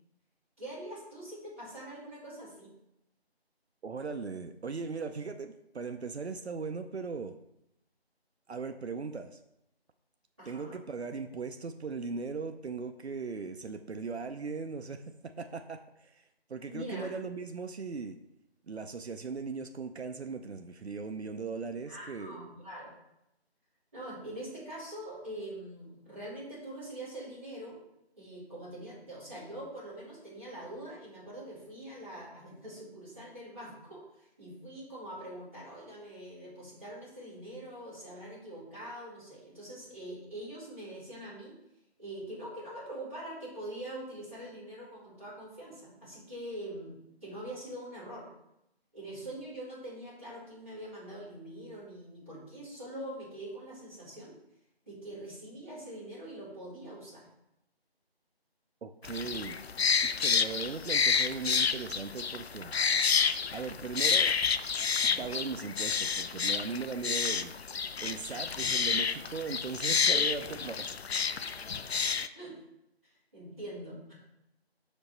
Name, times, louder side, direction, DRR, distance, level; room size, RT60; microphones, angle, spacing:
voice 1, 0.6-2.7 10.4-10.8 16.7-17.1 21.9-22.9 23.9-27.8 28.2-41.6 42.0-48.3 48.9-54.3 54.8-57.3 65.0-65.3 68.3-68.4 70.1-70.4 72.3-72.6 73.0-74.0, right 1 dB, 10° right, -15 dB, 2.6 m, -43 dB
voice 2, 3.8-7.4 8.5-9.4 10.5-16.2 16.5-18.2 18.7-22.5 58.8-59.7 60.0-62.8 63.5-64.4 65.2-67.5 68.0-70.8, right 4 dB, 80° right, 8 dB, 0.6 m, -38 dB
sound 1, 59.0-72.3, left 6 dB, 70° left, 0.5 m, -29 dB
6.1 x 5.1 x 4.2 m, 0.83 s
figure-of-eight pair, 180°, 32 cm